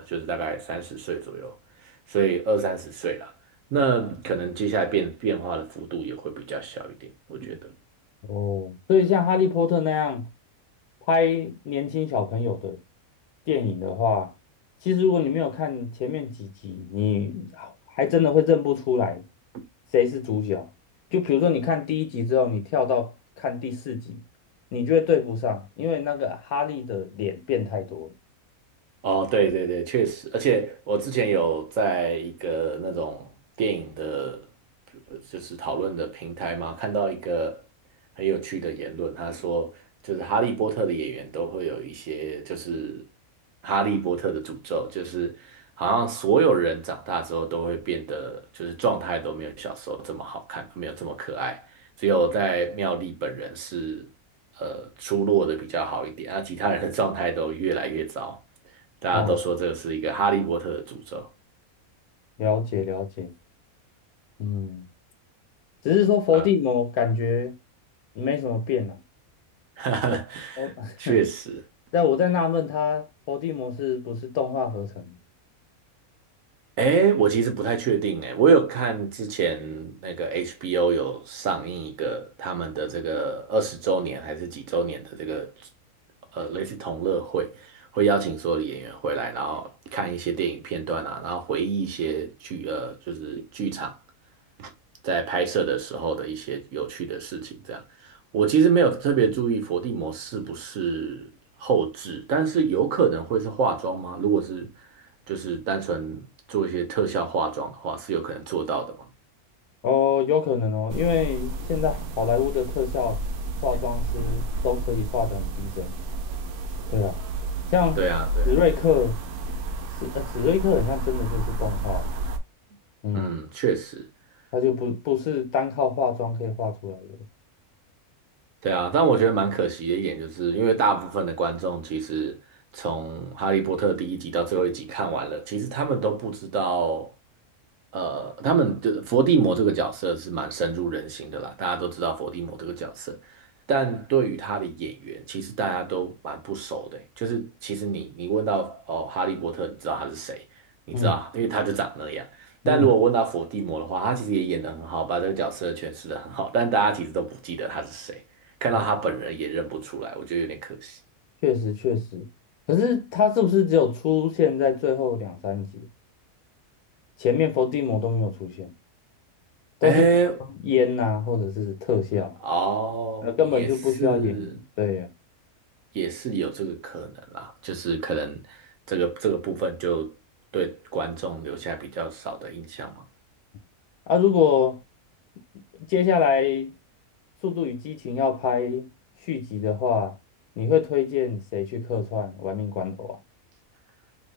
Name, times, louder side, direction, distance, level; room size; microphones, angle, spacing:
voice 1, 0.0-1.5 2.1-3.3 3.7-7.7 19.5-19.6 29.0-33.3 33.6-34.4 35.1-37.6 38.2-39.7 40.0-43.0 43.6-51.6 52.0-54.1 54.6-58.4 59.0-61.3 66.3-66.5 69.8-70.7 71.0-71.6 76.8-85.5 86.3-94.0 94.6-94.7 95.0-101.3 101.6-104.7 105.3-106.2 106.5-109.0 118.0-118.5 123.1-124.1 128.6-132.4 132.7-137.1 137.9-143.2 143.7-150.4 150.9-152.3 152.7-158.2 158.6-161.0 169.8-170.4 172.4-173.7 174.0-174.5 175.9-178.6 178.9-180.1 180.5-183.0, right 5 dB, 65° right, 1.0 m, -26 dB
voice 2, 8.3-10.3 11.1-12.8 13.5-14.3 14.8-19.2 19.9-20.7 21.1-24.2 24.7-28.1 59.1-59.4 62.4-63.3 64.4-64.9 65.8-67.5 68.2-69.0 70.6-71.2 71.9-75.2 109.8-113.2 113.6-115.9 116.9-117.2 117.7-118.0 118.5-119.2 120.0-122.1 123.0-123.4 124.5-127.1 150.9-151.2 152.6-152.9 158.7-158.8 161.4-162.3 162.7-165.9 167.2-168.7 169.8-170.0 170.6-172.4 173.2-174.5 174.8-175.1 184.1-184.8 185.9-186.7 187.4-188.9 189.3-190.2 190.6-193.2, left 7 dB, 75° left, 1.2 m, -24 dB
sound 1, 110.9-122.4, right 1 dB, 90° right, 1.1 m, -30 dB
3.2 x 2.6 x 3.2 m
omnidirectional pair, 1.6 m